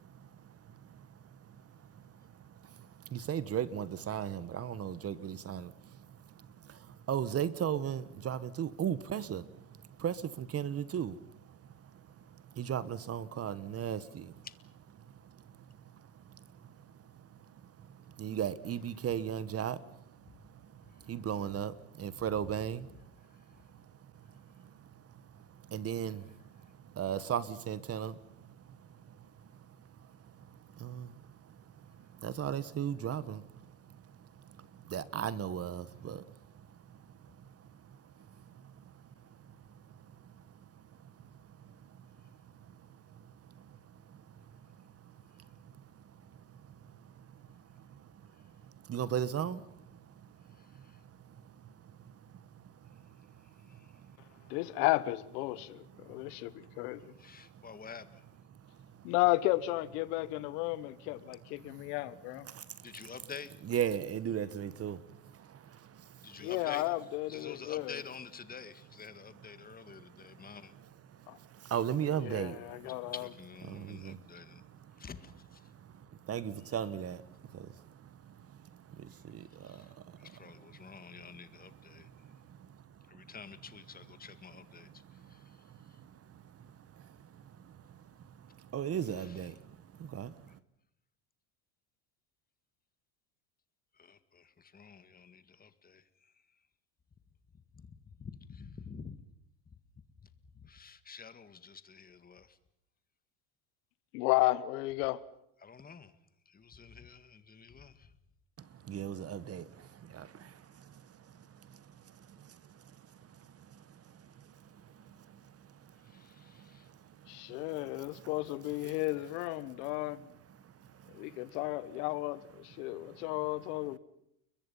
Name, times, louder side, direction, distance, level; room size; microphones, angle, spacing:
voice 1, 3.1-5.7 7.1-9.4 10.0-11.1 12.6-14.3 18.2-19.8 21.1-21.7 22.0-22.8 25.7-26.2 27.0-28.1 30.8-31.0 32.2-33.4 34.9-36.2 48.9-49.6 63.7-65.0 71.7-72.6 73.7-74.1 76.3-77.2 88.7-89.5 90.1-90.3 108.9-109.6 110.1-110.2, right 9 dB, 30° right, 1.2 m, -34 dB
voice 2, 54.5-57.1 59.0-62.5 66.4-68.0 71.3-71.4 72.1-73.3 104.1-105.2 117.3-120.3 121.1-124.0, left 19 dB, 75° left, 1.4 m, -33 dB
voice 3, 57.2-58.1 62.8-63.5 66.2-66.9 67.3-70.7 72.9-74.6 75.0-75.6 79.6-79.9 80.2-82.1 83.1-84.9 85.3-85.4 89.0-89.5 94.0-96.0 97.7-99.2 100.6-102.5 105.6-106.1 106.5-108.1 116.1-116.9, left 5 dB, 20° left, 1.9 m, -49 dB
30.0 x 22.5 x 5.6 m
supercardioid pair, 125°, 46 cm